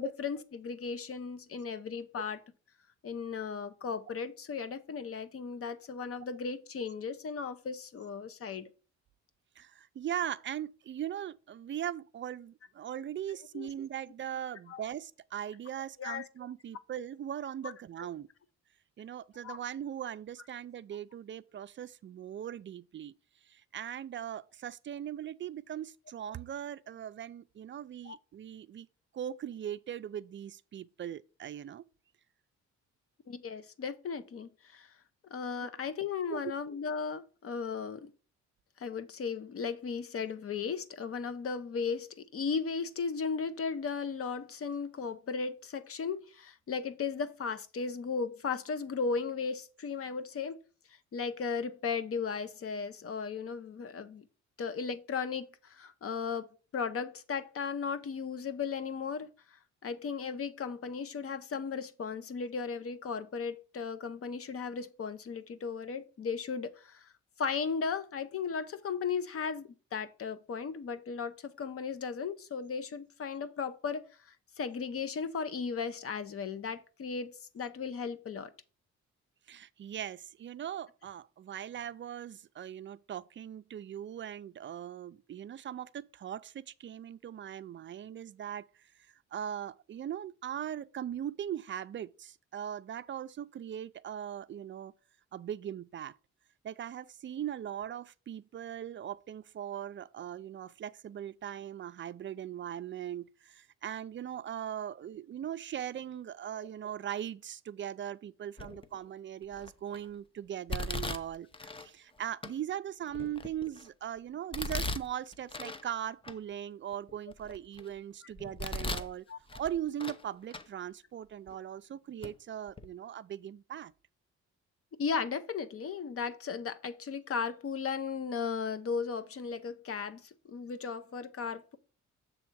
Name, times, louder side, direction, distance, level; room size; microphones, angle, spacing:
voice 1, 0.0-2.4 3.0-8.7 13.5-13.7 14.7-14.8 16.0-16.2 19.4-19.6 28.1-28.2 33.3-34.9 35.3-38.1 38.8-50.6 51.1-54.2 54.6-67.1 67.4-78.5 119.3-119.4 125.0-131.8, left 5 dB, 50° left, 0.9 m, -36 dB
voice 2, 9.6-18.3 19.0-23.1 23.4-28.9 29.1-31.8 35.6-35.8 36.3-36.4 79.5-94.9 95.3-96.2 96.6-119.2 119.5-123.9, right 10 dB, 40° right, 0.4 m, -40 dB
Domestic sounds home sounds, 108.6-109.0 109.5-110.0 110.7-111.9 112.4-112.5 113.1-113.9 114.5-115.8 116.2-116.3 116.9-117.9 118.4-119.1 119.5-120.2 120.5-120.6 121.5-121.6 122.2-122.3 122.7-122.9, left 2 dB, 20° left, 0.6 m, -38 dB
6.9 x 3.5 x 6.1 m
cardioid pair, 90°, 30 cm